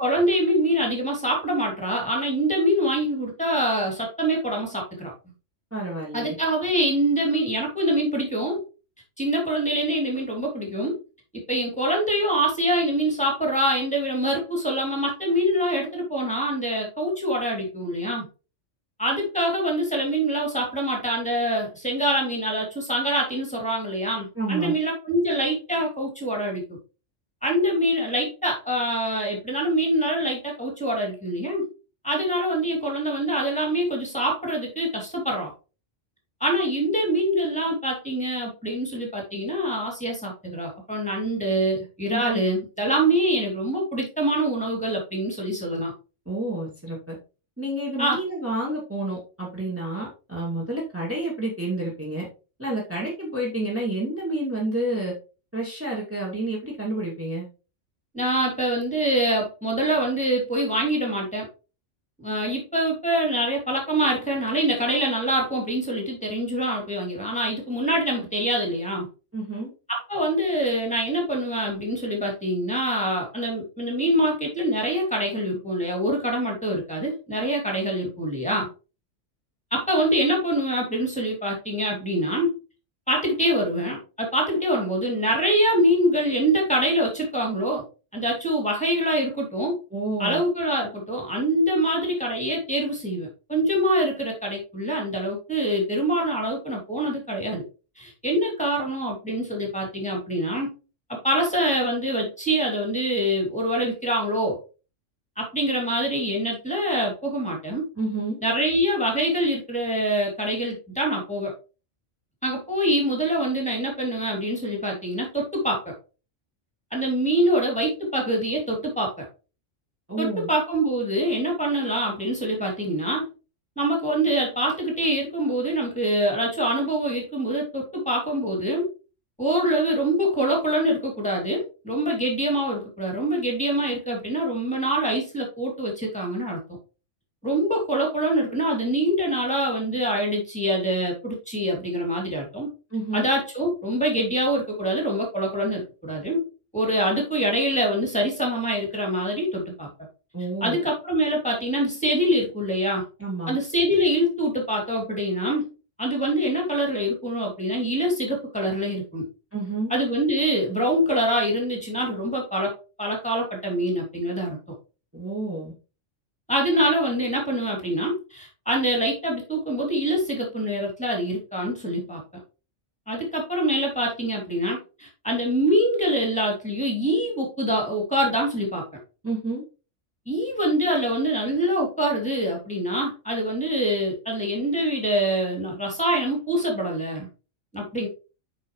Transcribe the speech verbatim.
குழந்தை மீன் மீன் அதிகமா சாப்பிட மாட்றா. ஆனா இந்த மீன் வாங்கி குடுத்தா சத்தமே போடாம சாப்பிட்டுக்கிறா. பரவாயில்லையே! அதுக்காகவே இந்த மீன் எனக்கும் இந்த மீன் பிடிக்கும். சின்ன குழந்தையிலேருந்தே இந்த மீன் ரொம்ப பிடிக்கும். இப்ப என் குழந்தையும் ஆசையா இந்த மீன் சாப்பிடுறா, எந்த வித மறுப்பும் சொல்லாம மத்த மீன்லாம் எடுத்துட்டு போனா, அந்த கவுச்சி வாடை அடிக்கும் இல்லையா? அதுக்காக வந்து சில மீன்கள்லாம் சாப்பிட மாட்டா. அந்த செங்கால மீன் அதாச்சும் சங்கராத்தின்னு சொல்றாங்க இல்லையா? அந்த ஆமா. மீன்லாம் கொஞ்சம் லைட்டா கவுச்சி வாடை அடிக்கும். அந்த மீன் லைட்டா ஆ எப்படி இருந்தாலும் மீன்னாலும் லைட்டா கவுச்சி வாடை அடிக்கும் இல்லையா? அதனால வந்து என் குழந்தை வந்து அதெல்லாமே கொஞ்சம் சாப்பிடுறதுக்கு கஷ்டப்படுறா. ஆனா இந்த மீன்கள்லாம் பார்த்தீங்க அப்படின்னு சொல்லி பார்த்தீங்கன்னா, ஆசையா சாப்பிட்டுக்கிறா. அப்புறம் நண்டு, ம்ஹ்ம். இறாலு இதெல்லாமே எனக்கு ரொம்ப பிடித்தமான உணவுகள் அப்படின்னு சொல்லி சொல்லலாம். ஓ! சிறப்பு. நீங்க இது ஆ மீன் வாங்க போனோம் அப்டின்னா, அ முதல்ல கடை எப்படி தேர்ந்தெடுப்பீங்க? இல்ல அந்த கடைக்கு போயிட்டீங்கன்னா, எந்த மீன் வந்து ஃப்ரெஷ்ஷா இருக்கு அப்டின்னு எப்படி கண்டுபிடிப்பீங்க? நான் இப்ப வந்து முதல்ல வந்து போய் வாங்கிட மாட்டேன். அ இப்ப இப்ப நெறைய பழக்கமா இருக்கனால, இந்த கடையில நல்லாருக்கும் அப்படின்னு சொல்லிட்டு தெரிஞ்சும் நான் போய் வாங்கிருவேன். ஆனா இதுக்கு முன்னாடி நமக்கு தெரியாது இல்லையா? ம்ஹ்ம். அப்ப வந்து நான் என்ன பண்ணுவேன் அப்படின்னு சொல்லி பார்த்தீங்கன்னா, அந்த அந்த மீன் மார்க்கெட்ல நெறைய கடைகள் இருக்கும் இல்லையா? ஒரு கடை மட்டும் இருக்காது. நெறைய கடைகள் இருக்கும் இல்லையா? அப்ப வந்து என்ன பண்ணுவேன் அப்படின்னு சொல்லி பார்த்தீங்க அப்படின்னா, பார்த்துக்கிட்டே வருவேன். அது பார்த்துக்கிட்டே வரும்போது நெறைய மீன்கள் எந்த கடையில வச்சிருக்காங்களோ, அதாச்சும் வகைகளா இருக்கட்டும், ஓ! அளவுகளா இருக்கட்டும், அந்த மாதிரி கடைய தேர்வு செய்வேன். கொஞ்சமா இருக்கிற கடைக்குள்ள அந்த அளவுக்கு பெரும்பாலான அளவுக்கு நான் போனது கிடையாது. என்ன காரணம் அப்படின்னு சொல்லி பார்த்தீங்க அப்படின்னா, பழச வந்து வச்சு அத வந்து ஒரு வேளை விக்கிறாங்களோ அப்படிங்கிற மாதிரி எண்ணத்துல போக மாட்டேன். ம்ஹ்ம். நெறைய வகைகள் இருக்கிற கடைகளுக்கு தான் நான் போவேன். அங்க போய் முதல்ல வந்து நான் என்ன பண்ணுவேன் அப்படின்னு சொல்லி பார்த்தீங்கன்னா, தொட்டு பார்ப்பேன். அந்த மீனோட வயித்து பகுதிய தொட்டு பார்ப்பேன். ஓ! தொட்டு பார்க்கும்போது என்ன பண்ணலாம் அப்படின்னு சொல்லி பார்த்தீங்கன்னா, நமக்கு வந்து அத பார்த்துக்கிட்டே இருக்கும்போது, நமக்கு அதாச்சும் அனுபவம் இருக்கும்போது, தொட்டு பார்க்கும்போது, ஓரளவு ரொம்ப கொல கொலன்னு இருக்கக்கூடாது. ரொம்ப கெட்டியமாவும் இருக்கக்கூடாது. ரொம்ப கெட்டியமா இருக்கு அப்படின்னா, ரொம்ப நாள் ஐஸ்ல போட்டு வச்சிருக்காங்கன்னு அர்த்தம். ரொம்ப கொல கொலன்னு இருக்குன்னா, அது நீண்ட நாளா வந்து ஆயிடுச்சு, அத புடிச்சு அப்படிங்கிற மாதிரி அர்த்தம். ம்ஹ்ம். அதாச்சும் ரொம்ப கெட்டியாவும் இருக்கக்கூடாது, ரொம்ப கொல கொலன்னு இருக்கக்கூடாது. ஒரு அதுக்கும் இடையில வந்து சரிசமமா இருக்கிற மாதிரி தொட்டு பார்ப்பேன். ஓ! அதுக்கப்புறமேல பார்த்தீங்கன்னா, அந்த செதில் இருக்கும் இல்லையா? ஆமா. அந்த செதில இழுத்து விட்டு பார்த்தோம் அப்படின்னா, அது வந்து என்ன கலர்ல இருக்கணும் அப்படின்னா, இளசிகப்பு கலர்ல இருக்கணும். ம்ஹ்ம். அது வந்து ப்ரவுன் கலரா இருந்துச்சுன்னா, அது ரொம்ப பழ பழக்காலப்பட்ட மீன் அப்படிங்கிறது அர்த்தம். ஓ! அதனால வந்து என்ன பண்ணுவேன் அப்படின்னா, அந்த லைட்டா அப்படி தூக்கும்போது இளசிகப்பு நிறத்தில அது இருக்கான்னு சொல்லி பார்ப்பேன். அதுக்கப்புறம் மேல பார்த்தீங்க அப்படின்னா, அந்த மீன்கள் எல்லாத்துலயும் ஈ உக்குதா உட்காருதான்னு சொல்லி பார்ப்பேன். ம்ஹ்ம். ஈ வந்து அதில வந்து நல்லா உட்காருது அப்படின்னா, அது வந்து அதில எந்தவித ந ரசாயனமும் பூசப்படல அப்படி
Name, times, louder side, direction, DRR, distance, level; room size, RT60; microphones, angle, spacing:
voice 1, 0.0-5.1 6.1-8.6 9.2-11.0 11.5-18.2 19.0-26.8 27.4-31.7 32.0-35.5 36.4-45.9 48.0-48.2 58.1-61.5 62.2-69.1 69.9-78.7 79.7-82.5 83.1-87.8 88.1-89.7 90.2-97.6 98.0-100.7 101.1-104.6 105.4-107.9 108.4-111.5 112.4-115.9 116.9-119.2 120.2-123.2 123.8-128.9 129.4-136.6 137.4-142.7 143.1-146.4 146.7-149.9 150.6-153.0 153.5-155.7 156.0-159.3 159.9-162.7 163.0-164.6 166.5-172.2 173.1-178.8 180.3-187.3 187.7-188.1, right 1 dB, 5° left, 0 dB, 2.7 m, -25 dB
voice 2, 5.7-6.4 24.4-24.7 42.1-42.4 46.3-47.1 47.6-52.3 52.6-55.1 55.5-57.5 69.3-69.7 89.9-90.4 108.0-108.4 120.1-120.5 142.9-143.3 150.3-150.9 153.2-153.6 159.5-159.9 165.1-165.7 179.2-179.6, right 2 dB, 10° right, -5 dB, 2.3 m, -29 dB
9.2 x 5.1 x 3.1 m, 0.33 s
omnidirectional pair, 1.3 m